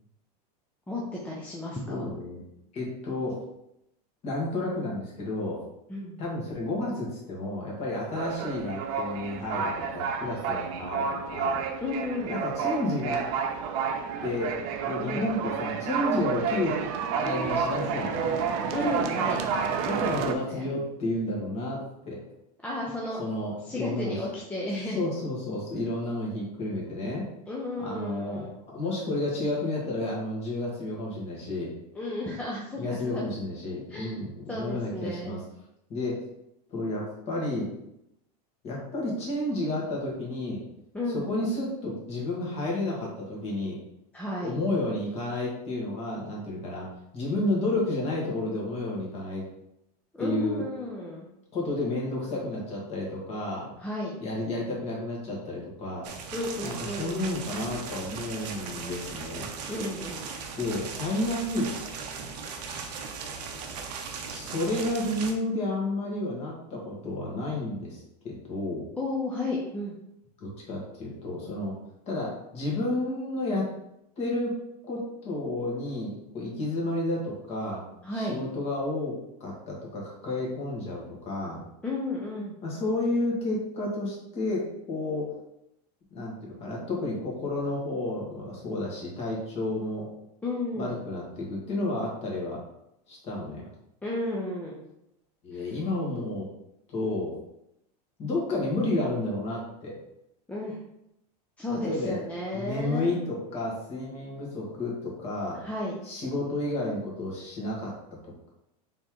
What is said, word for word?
持ってたりしますか？えっと、なんとなくなんですけど、うん。多分それごがつっつっても、やっぱり新しい学校に入るとか、クラスが変わるとか、うん。なんかチェンジがあって、で、日本ってそのチェンジを起きるタイミング知らないんですよね。うん、はい。だから卒業って言うんだろうなって、ああ、そのその、いろしがつにんなの、起きて そうそうそうそう、いろんなのひっくるめてね、うあの、ん。もしこれが違う国だったら、あの、じゅうがつ病かもしれないし、うん。あ、そっかそっか。東病かもしれないし、うん、そうですのような気がしまね。す。で、と、やっぱり、やっぱりチェンジがあったときに、そこうん。にスッと自分が入れなかったときに、はい。思うようにいかないっていうのが、なんていうかな、自分の努力じゃないところで思うようにいかないってういうん。ことで面倒くさくなっちゃったりとか、はい。やり、やりたくなくなっちゃったりとか、うんなんかそういううんのかなと思うんですね。うん。うんうん。で、幸い、それが理由であんまりはなったことはないんですけど、おお、はい。うん。どっちかっていうと、その、ただ自分のやってることにこう行き詰まりだとか、仕はい。事が多かったとか、抱え込んじゃうとか、うんうん。まあ、そういう結果として、こう、なんていうのかな、特に心の方はそうだし、体調もうん。悪くなっていくっていうのはあったりはしたのね。うん。で今思うと、どっかに無理があるんだろうなって。うん。そうですよ例えば、眠ね。いとか、睡眠不足とか、はい。仕事以外のことをしなかったとか、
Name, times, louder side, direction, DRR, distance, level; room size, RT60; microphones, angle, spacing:
voice 1, 0.9-2.0 5.9-6.2 11.8-12.3 15.0-15.2 18.7-19.4 20.1-20.7 22.6-23.2 23.6-25.0 27.5-28.6 31.9-33.2 33.9-34.2 34.5-35.4 40.9-41.3 44.1-44.6 50.1-51.3 53.8-54.1 56.3-57.2 59.7-60.3 69.0-70.0 78.0-78.4 81.8-82.6 90.4-90.9 94.0-94.8 95.5-95.6 100.5-100.8 101.6-103.1 105.6-106.0, left 2 dB, 5° left, -4 dB, 0.5 m, -33 dB
voice 2, 1.9-2.4 2.7-3.4 4.2-5.6 6.2-11.6 12.3-13.3 14.2-14.6 14.8-16.7 17.2-18.3 19.9-22.2 23.2-24.2 24.9-27.3 27.8-31.7 32.8-35.4 35.9-36.2 36.7-37.7 38.6-40.6 41.1-43.8 44.4-46.9 47.1-49.4 50.2-50.7 51.5-53.8 54.2-56.1 56.6-59.5 60.5-61.8 64.3-68.9 70.4-71.7 72.1-73.7 74.2-74.5 74.8-77.8 78.1-81.6 82.6-85.3 86.1-90.1 90.7-92.6 93.1-93.7 95.4-96.5 96.9-97.3 98.2-99.9 101.7-102.2 102.5-105.6 106.0-107.9 108.2-108.5, left 2 dB, 30° left, -3 dB, 1.7 m, -31 dB
sound 1, 8.1-20.3, right 6 dB, 50° right, 0.5 m, -30 dB
sound 2, 56.0-65.3, right 5 dB, 85° right, 0.8 m, -38 dB
4.2 x 3.7 x 3.0 m, 0.82 s
supercardioid pair, 145°, 20 cm